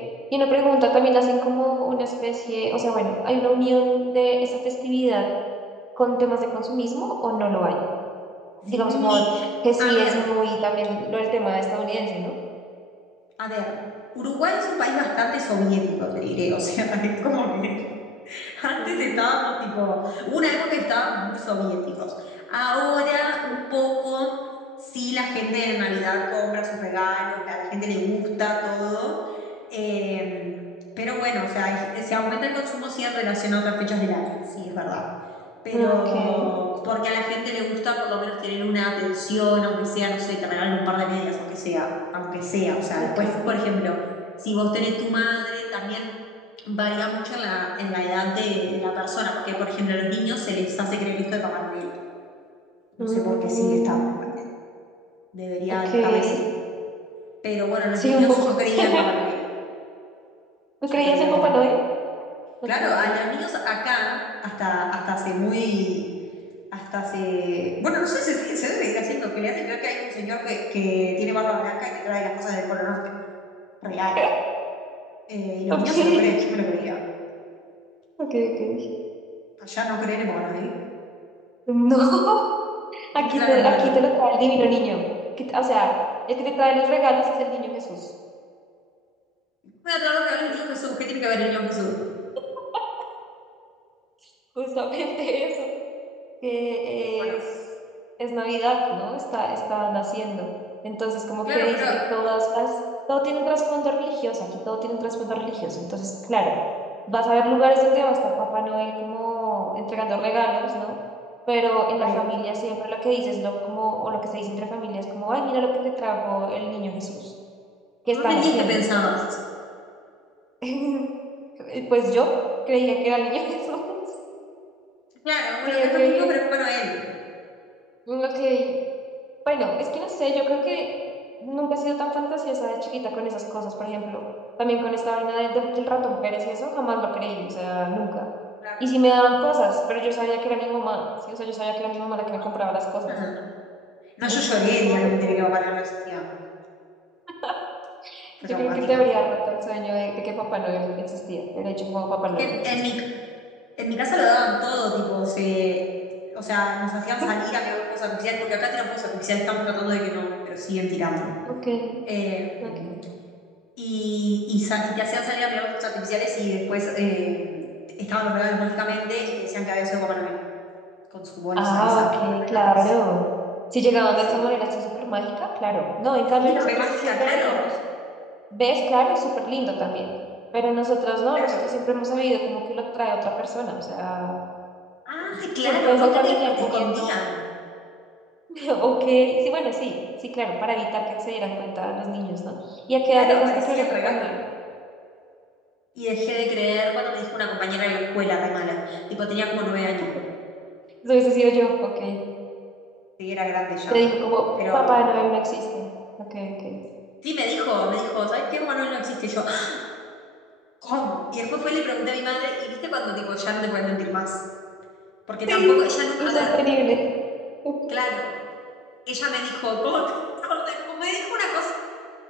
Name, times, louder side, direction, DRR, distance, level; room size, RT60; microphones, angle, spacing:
voice 1, 0.3-5.3 6.0-7.8 8.6-9.3 9.6-12.3 18.8-19.2 35.7-36.5 43.0-43.5 53.0-54.2 55.7-56.4 58.0-59.0 60.8-61.8 62.6-63.1 74.2-74.3 75.7-76.2 78.2-78.9 81.7-82.5 82.9-85.0 85.4-85.9 86.3-88.0 92.7-92.8 94.6-95.7 96.4-97.4 98.2-100.5 100.8-102.7 103.1-106.5 107.1-111.0 111.5-117.3 118.0-119.0 120.6-121.1 121.6-122.3 122.7-123.8 125.7-126.3 128.1-128.8 129.5-130.9 131.4-134.2 134.6-138.2 138.8-143.1 144.3-145.0 145.2-145.4 147.4-147.5 148.0-150.9 151.3-152.6 161.5-162.0 162.6-162.8 171.6-173.2 173.7-176.6 177.0-177.6 178.5-180.1 180.5-184.4 185.6-187.1 188.5-190.0 190.3-192.5 192.9-194.3 201.0-202.2 203.9-204.5 204.7-205.9 206.2-206.8 215.5-215.7 216.2-217.0 217.6-217.7, right 1 dB, 10° right, -1 dB, 1.2 m, -23 dB
voice 2, 8.7-9.5 9.8-10.2 13.4-13.8 14.1-17.8 18.3-24.3 24.9-30.6 31.0-35.1 35.6-44.0 44.4-46.1 46.6-51.9 53.0-54.0 55.3-56.2 57.4-59.4 61.0-61.5 62.7-66.0 66.7-73.0 73.8-74.2 75.3-77.0 79.6-80.7 83.2-83.9 89.8-92.0 97.2-97.4 101.5-102.0 112.0-112.2 118.1-119.2 125.2-127.0 138.6-138.9 142.4-142.5 143.1-143.3 144.2-146.3 148.4-149.0 152.4-153.0 153.8-155.8 156.3-161.3 162.1-163.0 163.8-167.7 168.0-170.3 171.1-172.1 172.5-172.6 174.3-174.4 176.4-177.7 181.3-181.7 185.1-186.3 186.7-187.5 193.1-194.4 196.0-200.1 203.2-204.0 204.6-205.0 207.2-209.8 210.8-214.4 215.3-216.6 217.9-218.3 219.1-220.2 220.4-221.7, left 2 dB, 60° left, 1 dB, 2.0 m, -25 dB
11.0 x 6.2 x 6.5 m, 2.3 s
cardioid pair, 165°, 0 cm